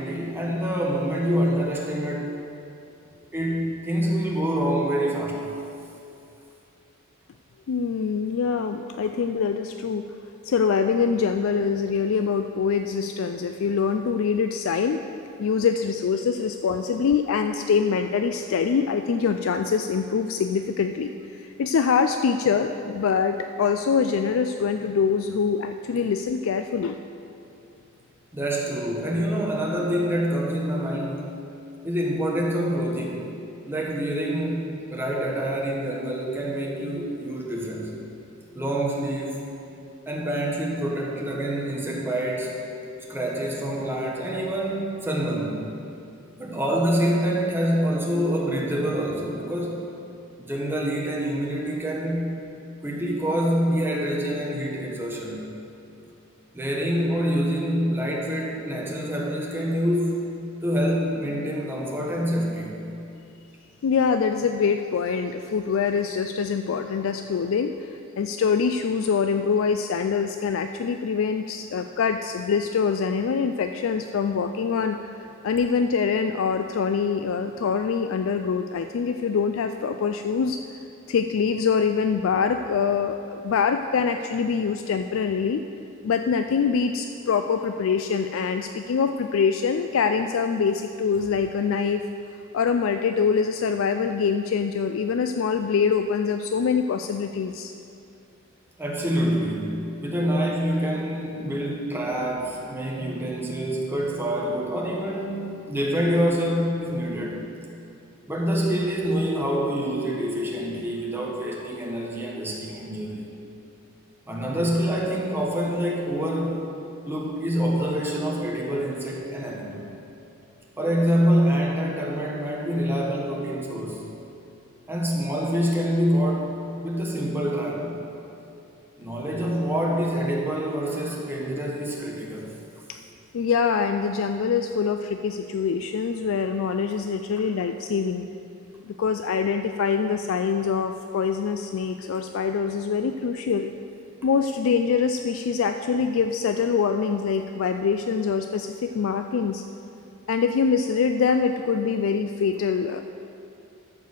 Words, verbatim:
And the moment you underestimate it, things will go wrong very fast. Hmm, yeah, I think that is true. Surviving in jungle is really about coexistence. If you learn to read its sign, use its resources responsibly, and stay mentally steady, I think your chances improve significantly. It's a harsh teacher, but also a generous one to those who actually listen carefully. That's true. And you know, another thing that comes in my mind is the importance of clothing. Like wearing right attire in jungle can make you huge difference. Long sleeves and pants will protect it against insect bites, scratches from plants, and even sunburn. But all the same time, it has also a breathable also because jungle heat and humidity can quickly cause dehydration and heat exhaustion. Layering or using lightweight natural fabrics can use to help maintain comfort and safety. Yeah, that's a great point. Footwear is just as important as clothing, and sturdy shoes or improvised sandals can actually prevent uh, cuts, blisters, and even infections from walking on uneven terrain or thorny, uh, thorny undergrowth. I think if you don't have proper shoes, thick leaves or even bark, uh, bark can actually be used temporarily. But nothing beats proper preparation. And speaking of preparation, carrying some basic tools like a knife or a multi tool is a survival game changer. Even a small blade opens up so many possibilities. Absolutely. With a knife, you can build traps, make utensils, cut firewood, or even defend yourself if needed. But the skill is knowing how to use it efficiently without wasting energy and risking injury. Another skill I think often like overlooked is observation of edible insect and animal. For example, ant and termite might be reliable protein source, and small fish can be caught with a simple trap. Knowledge of what is edible versus dangerous is critical. Yeah, and the jungle is full of tricky situations where knowledge is literally life saving because identifying the signs of poisonous snakes or spiders is very crucial. Most dangerous species actually give subtle warnings like vibrations or specific markings, and if you misread them, it could be very fatal.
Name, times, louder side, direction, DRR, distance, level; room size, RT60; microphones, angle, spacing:
voice 1, 0.0-2.3 3.3-5.4 28.3-31.4 31.8-33.3 33.7-38.0 38.5-39.5 40.1-42.5 43.1-45.6 46.4-49.8 50.4-52.3 52.8-55.4 56.5-60.3 60.6-62.7 98.8-107.4 108.3-113.2 114.3-116.6 117.0-119.8 120.8-124.0 124.9-127.9 129.0-132.5, equal, 10° right, -3 dB, 1.4 m, -26 dB
voice 2, 7.7-10.1 10.4-15.0 15.4-27.0 63.8-67.9 68.2-80.6 81.1-85.6 86.0-92.0 92.5-97.7 132.9-133.0 133.3-138.3 138.9-143.7 144.2-149.6 150.3-153.0, left 6 dB, 70° left, 7 dB, 0.4 m, -24 dB
12.5 x 4.8 x 6.7 m, 2.6 s
head